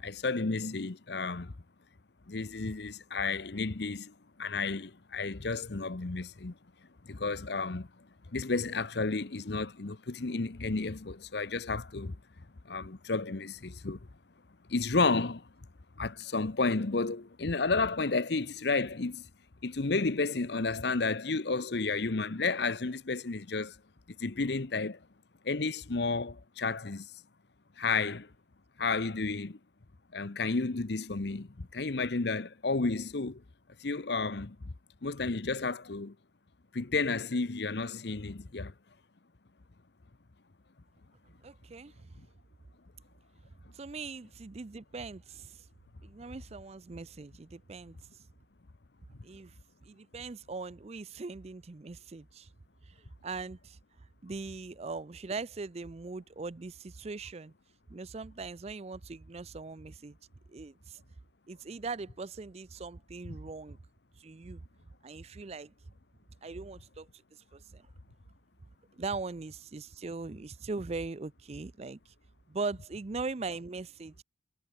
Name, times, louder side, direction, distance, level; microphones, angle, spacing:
voice 1, 0.0-1.5 2.3-6.6 7.0-12.2 12.6-14.0 14.7-15.5 16.0-19.3 19.6-23.8 24.2-25.0 25.4-27.1 27.8-28.3 28.8-29.6 30.1-33.4 33.8-34.7 35.0-36.1 36.7-38.7, left 3 dB, 60° left, 0.9 m, -32 dB
voice 2, 41.4-41.9 43.7-45.6 46.0-48.0 49.2-49.5 49.8-52.5 52.9-53.0 53.2-53.8 54.2-57.5 57.9-60.2 60.5-61.0 61.5-63.8 64.2-64.6 65.0-65.7 66.4-67.1 67.5-67.8 69.0-72.0 72.5-74.2, right 3 dB, 35° right, 0.5 m, -40 dB
head